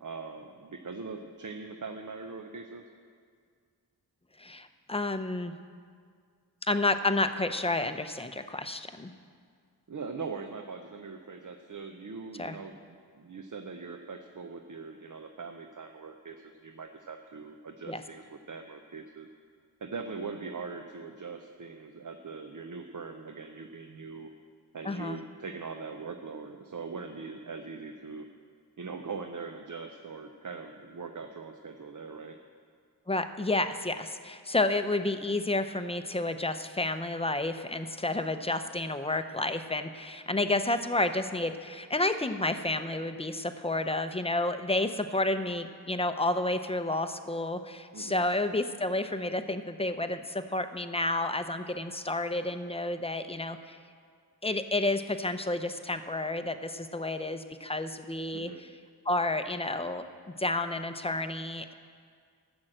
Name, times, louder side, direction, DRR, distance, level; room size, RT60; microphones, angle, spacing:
voice 1, 0.0-2.8 9.9-19.3 19.8-24.3 24.7-28.3 28.8-32.4 47.9-48.2 58.3-58.6, right 4 dB, 50° right, 5 dB, 0.7 m, -41 dB
voice 2, 4.4-5.5 6.6-9.1 12.4-12.6 17.9-18.0 24.8-25.2 33.1-53.8 54.4-58.7 59.1-61.7, left 2 dB, 15° left, 9 dB, 0.6 m, -30 dB
13.0 x 6.2 x 7.7 m, 2.1 s
wide cardioid pair, 60°, 40 cm